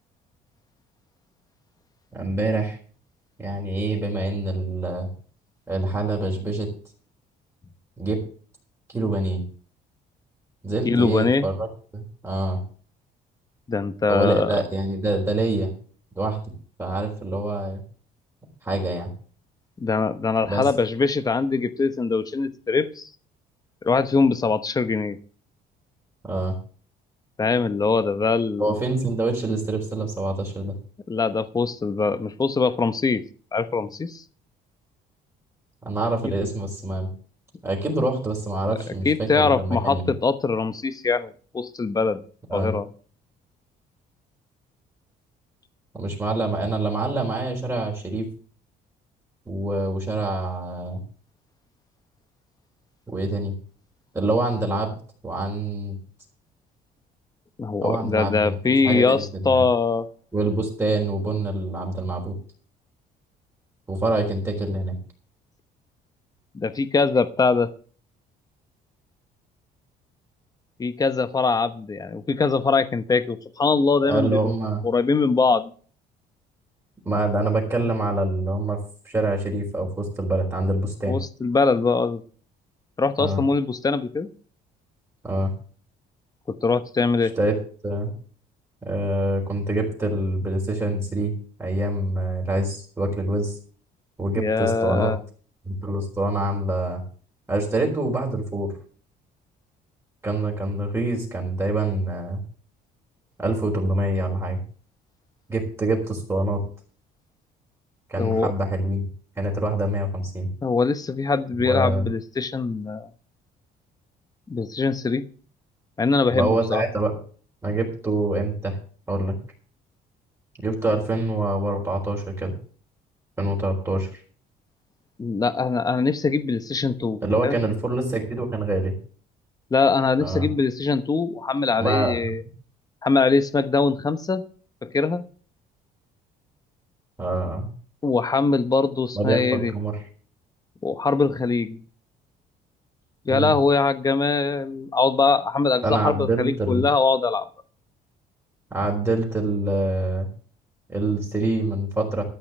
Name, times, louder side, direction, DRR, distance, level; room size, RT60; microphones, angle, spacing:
voice 1, 2.1-2.8 3.4-5.1 5.7-6.7 8.0-8.2 8.9-9.4 10.6-11.7 11.9-12.6 14.1-15.7 16.2-16.4 16.8-17.8 18.6-19.1 20.4-20.7 26.2-26.6 28.6-30.7 35.8-37.1 37.6-40.1 42.5-42.7 45.9-48.3 49.5-51.0 53.1-53.5 54.1-54.9 55.2-56.0 57.8-59.6 60.3-62.3 63.9-65.0 74.1-74.8 77.1-78.8 79.0-81.2 83.2-83.4 85.2-85.5 87.4-87.6 87.8-88.1 88.8-91.3 91.6-93.6 94.2-95.1 95.6-97.0 97.5-98.7 100.2-102.4 103.4-104.6 105.5-106.6 108.1-109.0 109.4-110.5 111.6-112.1 116.3-117.2 117.6-118.8 119.1-119.4 120.6-122.5 123.4-124.2 127.2-128.9 130.2-130.5 131.8-132.1 137.2-137.7 139.1-140.0 143.3-143.5 145.8-146.8 148.7-150.3 150.9-152.2, right 2 dB, 15° right, -1 dB, 3.9 m, -25 dB
voice 2, 10.8-11.5 13.7-14.5 19.8-23.1 23.8-25.2 27.4-28.7 31.1-33.2 33.5-34.2 39.0-42.2 42.5-42.9 57.6-60.1 66.5-67.7 70.8-74.5 74.8-75.7 81.1-82.2 83.0-84.3 86.6-87.3 94.3-95.2 108.2-108.5 110.6-113.1 114.5-115.2 116.0-116.8 125.2-127.6 129.7-132.4 133.0-134.4 134.8-135.2 138.0-139.7 140.8-141.8 143.3-147.5, left 4 dB, 20° left, 12 dB, 1.1 m, -22 dB
13.5 x 5.6 x 7.9 m, 0.42 s
cardioid pair, 110°, 17 cm